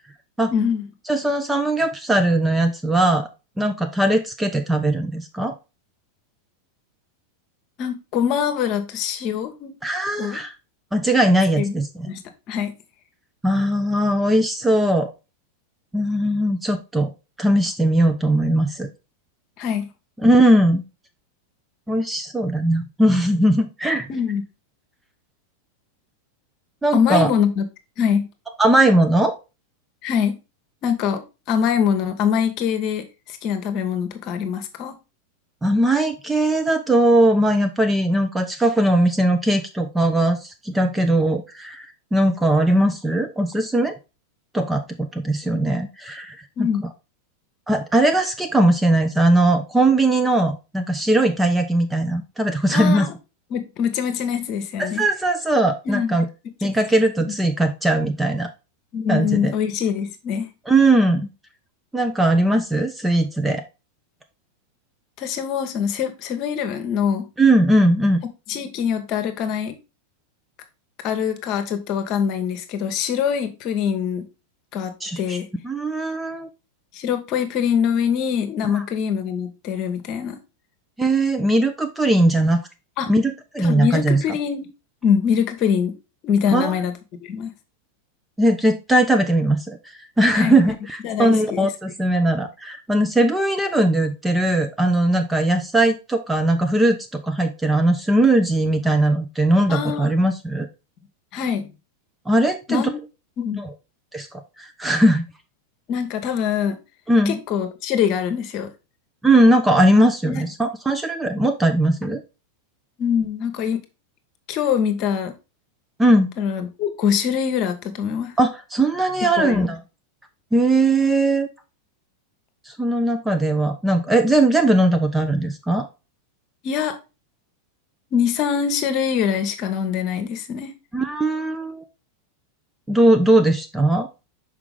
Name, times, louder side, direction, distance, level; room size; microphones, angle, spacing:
voice 1, 0.5-0.9 7.8-9.7 10.2-10.4 11.6-11.7 12.1-12.2 12.5-12.7 19.6-19.9 24.1-24.4 26.9-27.6 28.0-28.3 30.0-30.4 30.8-31.2 31.5-34.9 46.6-46.8 52.7-53.1 53.5-55.0 55.9-56.2 58.9-60.5 65.2-67.2 68.5-69.8 71.0-74.2 74.7-75.5 76.9-80.4 83.0-83.1 83.6-84.7 85.0-85.9 86.2-86.9 87.2-87.5 90.3-90.6 91.0-91.7 99.7-100.1 101.3-101.7 102.7-103.0 103.4-103.6 105.9-106.8 107.3-108.7 110.2-110.4 113.0-113.8 114.5-115.3 116.4-118.3 119.4-119.7 126.6-127.0 128.1-130.7, left 7 dB, 40° left, 1.1 m, -23 dB
voice 2, 1.1-3.3 3.6-5.5 9.8-10.5 10.9-12.1 13.4-15.1 15.9-17.1 17.4-18.9 20.2-20.8 21.9-24.1 26.8-27.3 28.6-29.3 35.6-43.9 44.5-46.7 47.7-53.1 54.8-56.3 56.6-58.5 59.1-59.5 60.7-61.3 61.9-63.6 67.4-68.2 75.0-75.4 75.6-76.5 78.7-78.8 81.0-82.6 83.1-84.2 86.5-86.8 88.4-89.8 90.2-100.7 102.3-102.9 103.5-103.7 104.1-104.3 104.6-105.2 107.1-107.4 109.2-112.2 116.0-116.3 118.4-119.8 120.5-121.5 122.7-125.9 130.9-131.8 132.9-134.1, right 1 dB, 10° right, 0.6 m, -19 dB
5.9 x 4.6 x 3.5 m
figure-of-eight pair, 90°, 0 cm